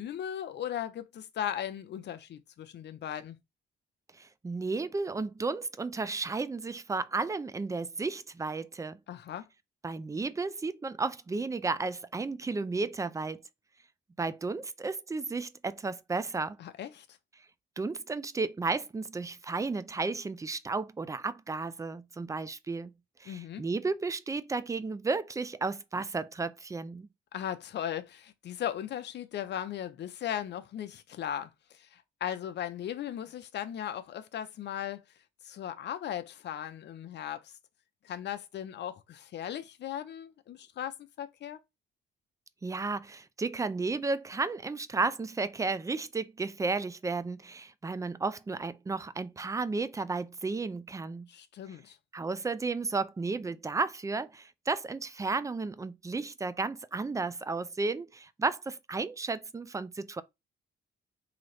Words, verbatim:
oder gibt es da einen Unterschied zwischen den beiden? Nebel und Dunst unterscheiden sich vor allem in der Sichtweite. Aha, Bei Nebel sieht man oft weniger als ein Kilometer weit. Bei Dunst ist die Sicht etwas besser. ah, echt? Dunst entsteht meistens durch feine Teilchen wie Staub oder Abgase zum Beispiel. Mhm. Nebel besteht dagegen wirklich aus Wassertröpfchen. Ah, toll. Dieser Unterschied, der war mir bisher noch nicht klar. Also bei Nebel muss ich dann ja auch öfters mal zur Arbeit fahren im Herbst. Kann das denn auch gefährlich werden im Straßenverkehr? Ja, dicker Nebel kann im Straßenverkehr richtig gefährlich werden, weil man oft nur ein, noch ein paar Meter weit sehen kann. Stimmt. Außerdem sorgt Nebel dafür, dass Entfernungen und Lichter ganz anders aussehen, was das Einschätzen von Situationen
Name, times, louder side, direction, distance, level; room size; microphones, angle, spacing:
voice 1, 0.0-3.4 9.1-9.5 16.6-17.1 23.3-23.6 27.3-35.0 35.4-37.5 38.0-41.6 51.3-52.0, left 10 dB, 60° left, 0.7 m, -37 dB
voice 2, 4.1-9.0 9.8-13.4 14.2-16.6 17.8-22.9 23.2-27.1 42.6-51.3 52.1-60.2, right 3 dB, 15° right, 0.4 m, -33 dB
3.9 x 2.9 x 3.2 m
cardioid pair, 90°, 20 cm